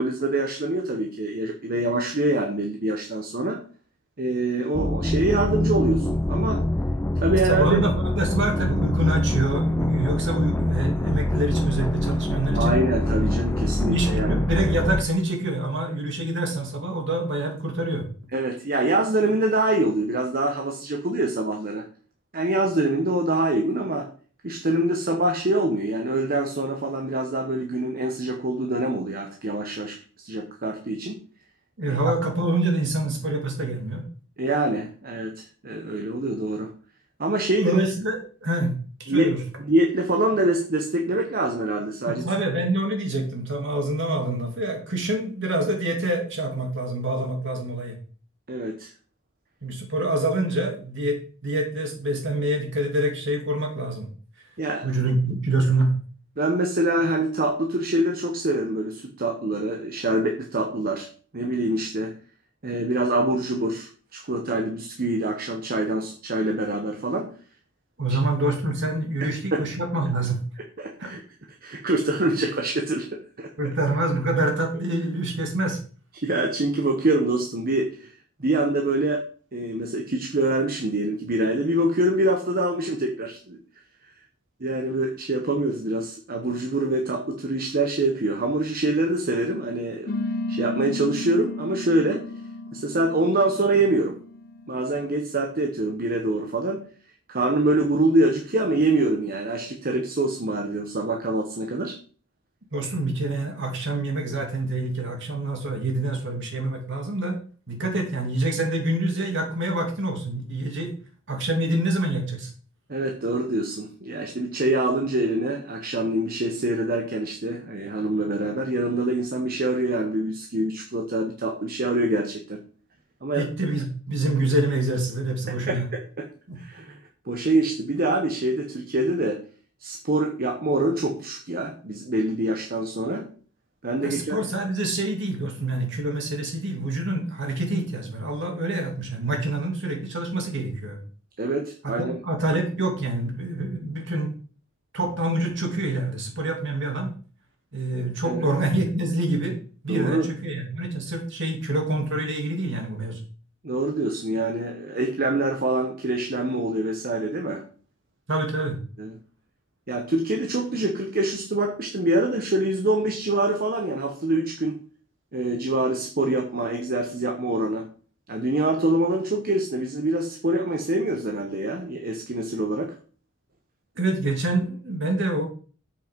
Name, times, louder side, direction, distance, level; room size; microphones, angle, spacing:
voice 1, 0.0-3.6 4.2-6.7 7.2-7.6 12.5-14.4 18.3-21.9 22.3-24.1 24.4-31.2 31.9-32.0 34.4-36.7 37.2-37.8 39.1-39.3 39.6-42.2 48.5-48.9 54.6-54.9 56.4-62.2 62.6-67.4 69.2-69.7 70.8-71.2 71.6-73.5 76.2-78.1 78.4-83.6 84.6-90.1 90.5-92.3 92.7-94.2 94.7-96.9 97.3-102.0 112.9-122.6 123.2-123.5 125.7-126.3 126.6-127.0 127.3-129.5 129.8-133.3 133.8-134.4 141.4-142.1 148.2-148.5 149.9-150.3 153.6-157.6 159.0-159.2 159.9-164.8 165.3-167.9 168.3-173.0, right 1 dB, 45° right, 1.1 m, -25 dB
sound 1, 4.7-15.0, left 1 dB, 10° left, 0.4 m, -24 dB
voice 2, 7.4-12.8 13.2-13.3 13.9-18.0 31.8-34.0 37.6-39.4 42.1-48.0 49.6-54.1 54.8-55.9 68.0-70.4 71.0-71.1 73.6-75.8 102.7-107.4 107.7-110.9 111.3-112.5 123.4-125.9 126.5-126.6 134.0-141.0 141.8-144.3 144.9-147.1 147.7-149.6 149.8-153.2 158.3-158.8 174.0-175.4, right 1 dB, 65° right, 2.6 m, -26 dB
sound 2, 90.1-95.0, left 3 dB, 45° left, 0.9 m, -33 dB
7.9 x 5.7 x 5.2 m
head